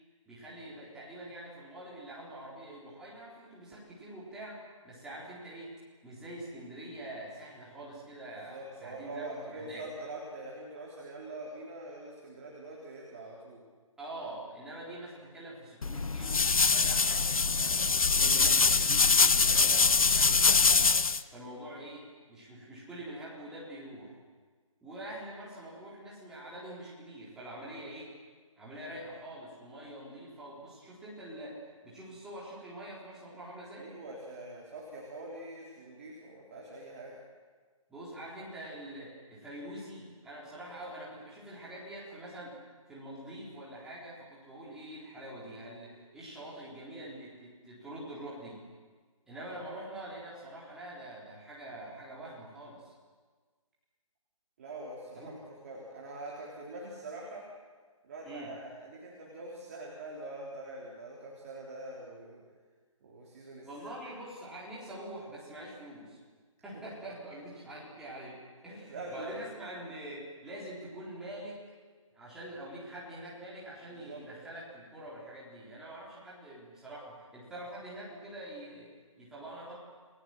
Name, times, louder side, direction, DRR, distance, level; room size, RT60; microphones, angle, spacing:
voice 1, 0.3-9.9 14.0-17.9 18.1-20.9 21.3-24.2 24.8-28.1 28.6-31.6 31.8-33.9 37.9-48.6 49.3-52.9 55.1-55.3 58.2-58.6 63.6-66.2 66.6-71.6 72.1-79.8, right 1 dB, 5° right, -7 dB, 3.9 m, -45 dB
voice 2, 8.5-13.6 33.8-37.2 54.6-57.4 58.0-62.4 63.0-63.9 66.7-67.0 68.7-69.4 69.8-69.9 73.9-74.3, right 2 dB, 25° right, -3 dB, 3.7 m, -44 dB
sound 1, 15.8-21.2, left 4 dB, 80° left, 1.1 m, -24 dB
30.0 x 19.5 x 7.9 m, 1.5 s
hypercardioid pair, 170°, 18 cm